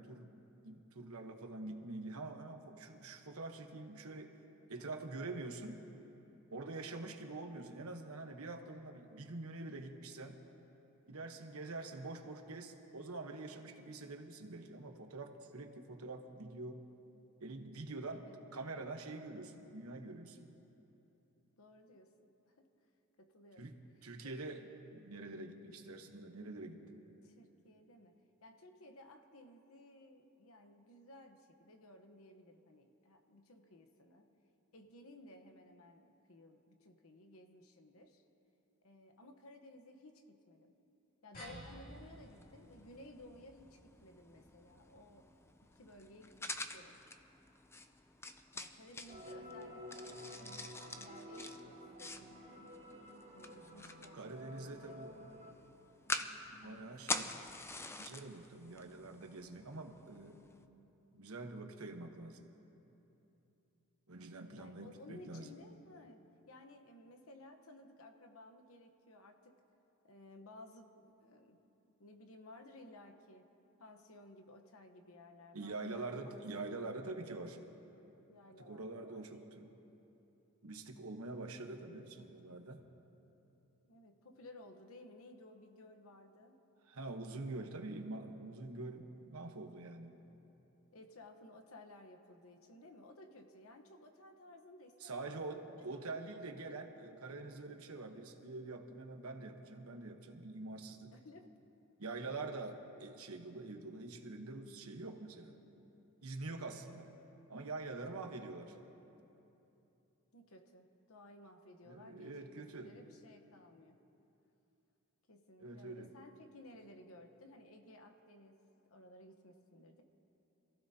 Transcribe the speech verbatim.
tur, turlarla falan gitmeye gidiyor. Ha, ha şu, şu fotoğraf çekeyim, şöyle etrafı göremiyorsun. Orada yaşamış gibi olmuyorsun. En azından hani bir haftalığına bir gün yöne bile gitmişsen gidersin, gezersin, boş boş gez. O zaman böyle yaşamış gibi hissedebilirsin belki. Ama fotoğraf, sürekli fotoğraf, video, yani videodan, kameradan şeyi görüyorsun, dünyayı görüyorsun. Doğru diyorsun. Katılıyorum. Tür Türkiye'de nerelere gitmek istersin de nerelere gittin? Türkiye'de mi? Yani Türkiye'de Akdeniz'i yani güzel bir şekilde gördüm diyebilirim. Hani bütün kıyısını. Ege'nin de hemen hemen kıyı, bütün kıyıyı gezmişimdir. Ee, ama Karadeniz'e hiç gitmedim. Yani Doğu'ya da gittim ve Güneydoğu'ya hiç gitmedim mesela. O iki bölgeye gitmek istiyorum. Yani Karadeniz'de özellikle Karadeniz'de tabii bayağı şey, şey olur tabii yaylalarda gezmek ama e, güzel bir vakit ayırmak lazım. Önceden planlayıp yani gitmek lazım. De, yani mesela tanıdık akrabamı gerekiyor artık e, bazı e, ne bileyim vardır illaki pansiyon gibi, otel gibi yerler. Yaylalarda, yaylalarda tabii ki var. Artık oralarda çok turistik olmaya başladı tabii sonralarda. Evet, popüler oldu değil mi? Neydi o, bir göl vardı? Ha, Uzungöl tabii. Uzungöl mahvoldu yani. Etrafına oteller yapıldığı için değil mi? O da kötü. Yani çok otel tarzında da istedim. Sadece o, otel değil de gelen Karadeniz'de öyle bir şey var. Biz bir ev yaptım hemen ben de yapacağım, ben de yapacağım. Bir imarsızlık. Yaylalar da şey dolu, ev dolu. Hiçbirinde Rus şeyi yok mesela. İzni yok aslında. Ama yaylaları mahvediyorlar. Ne kötü. Doğayı mahvediyorlar. Evet, kötü. Bir şey kalmıyor. Kesinlikle. Evet, öyle. Sen peki nereleri gördün? Hani Ege, Akdeniz oralara gitmişsindir değil mi?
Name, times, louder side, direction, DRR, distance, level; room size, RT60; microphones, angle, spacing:
voice 1, 0.6-4.3 4.7-5.8 6.5-10.4 11.1-16.8 17.4-18.3 18.5-20.5 23.6-23.8 24.0-27.0 41.5-41.6 54.1-55.2 56.1-57.3 57.9-60.4 61.1-62.5 64.1-65.5 75.5-77.6 78.6-79.7 80.6-82.8 86.9-90.2 95.0-101.1 102.0-105.6 106.2-107.1 107.5-108.7 111.8-112.9 115.6-116.1, right 2 dB, 80° right, 5 dB, 1.1 m, -46 dB
voice 2, 21.6-22.7 23.2-23.7 24.2-24.3 27.2-34.3 34.7-38.2 38.8-40.7 41.2-45.3 45.6-47.0 48.5-52.3 53.3-55.3 56.5-57.8 64.5-69.5 70.0-71.6 72.0-73.5 73.8-76.5 78.3-79.3 83.8-86.5 90.9-96.0 101.1-101.5 102.3-102.5 108.0-108.4 110.3-114.0 115.3-118.6 118.9-120.0, left 1 dB, 70° left, 6 dB, 1.1 m, -57 dB
sound 1, 41.3-46.2, equal, 40° left, 2.7 m, -56 dB
Stricking a Match, 41.6-60.7, left 2 dB, 10° left, 0.5 m, -47 dB
sound 2, 49.1-55.5, equal, 35° right, 3.2 m, -51 dB
26.0 x 15.5 x 2.8 m, 3.0 s
head